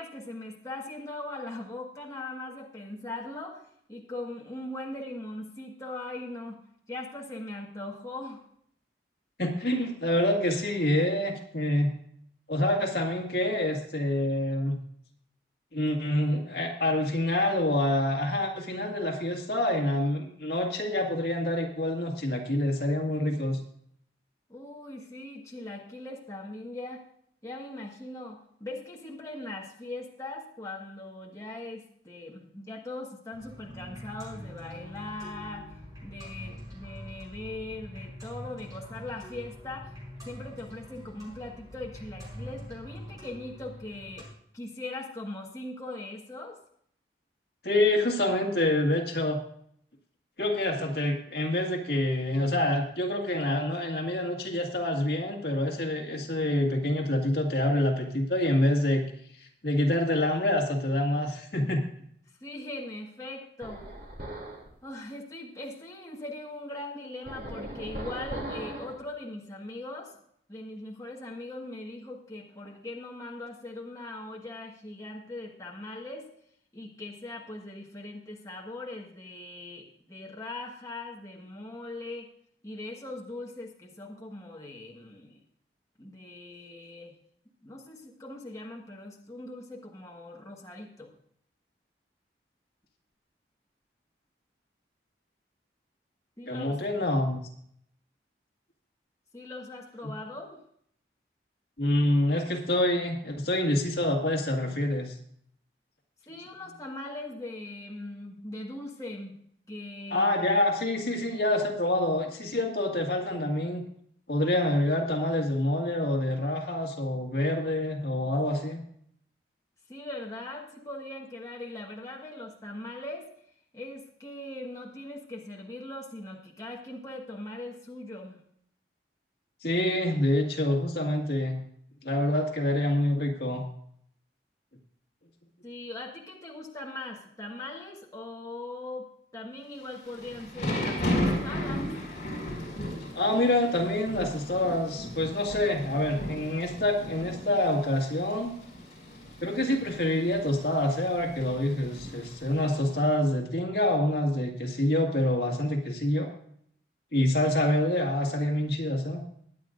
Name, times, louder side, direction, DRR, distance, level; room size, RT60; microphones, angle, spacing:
voice 1, 0.0-3.6 3.9-6.6 6.9-8.4 24.5-27.0 27.4-40.0 40.2-44.3 44.5-46.6 62.4-63.9 64.8-70.1 70.5-76.3 76.7-82.3 82.6-85.4 86.0-87.1 87.6-91.1 96.4-96.8 99.3-100.6 106.3-109.3 109.7-110.4 119.9-123.3 123.7-128.4 135.6-139.1 139.3-141.9, left 2 dB, 20° left, -2 dB, 1.6 m, -40 dB
voice 2, 9.4-11.9 12.5-14.8 15.7-23.6 47.6-49.4 50.4-59.1 59.6-61.8 96.5-97.4 101.8-105.2 110.1-113.8 114.3-118.8 129.6-131.6 132.0-133.7 143.1-148.5 149.4-156.3 157.1-159.2, left 1 dB, 60° left, 2 dB, 1.9 m, -26 dB
sound 1, 33.3-44.2, equal, 20° right, 5.6 m, -44 dB
sound 2, 63.6-64.7 67.3-69.0, right 1 dB, 55° right, 2.8 m, -38 dB
Thunder / Rain, 139.8-152.9, equal, 40° left, 5.6 m, -35 dB
22.0 x 9.0 x 2.5 m, 0.66 s
head